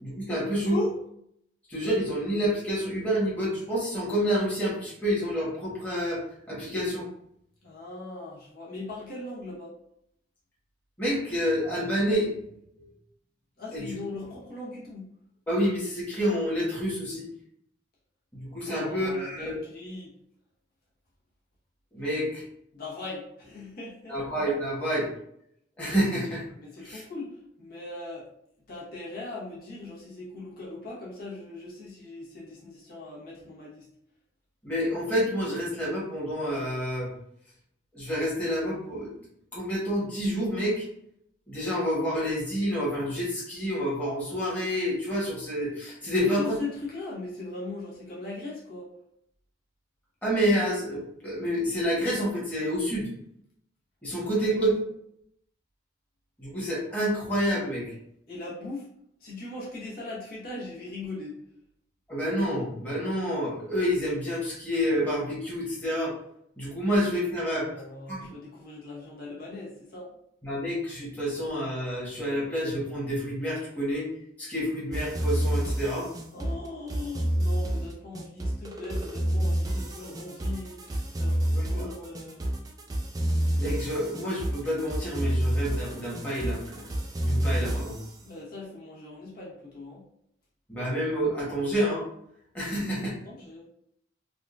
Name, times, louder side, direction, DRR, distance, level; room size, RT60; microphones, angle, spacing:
voice 1, 0.0-0.8 1.7-6.2 6.5-7.1 11.0-12.3 12.8-12.9 13.7-13.8 15.5-17.3 18.3-19.5 21.9-22.4 24.1-25.1 25.8-26.4 26.9-27.0 34.6-37.1 37.9-39.1 39.5-40.8 41.5-46.5 50.2-53.1 54.0-54.7 56.4-57.9 62.1-66.1 66.6-67.7 68.1-68.3 70.4-74.1 74.4-76.1 81.5-81.9 83.5-86.8 87.2-88.0 90.7-92.0 92.5-93.2, equal, 10° left, -7 dB, 1.1 m, -28 dB
voice 2, 0.6-1.0 7.6-9.7 13.6-15.1 18.6-20.1 22.7-24.2 26.6-28.3 28.7-33.9 46.0-48.9 54.2-54.4 58.3-58.9 59.2-61.4 67.4-70.1 76.3-82.4 88.2-90.0 93.2-93.7, left 2 dB, 50° left, -6 dB, 0.9 m, -39 dB
sound 1, 74.9-88.2, right 1 dB, 20° right, 0.3 m, -29 dB
3.6 x 2.3 x 2.5 m, 0.72 s
head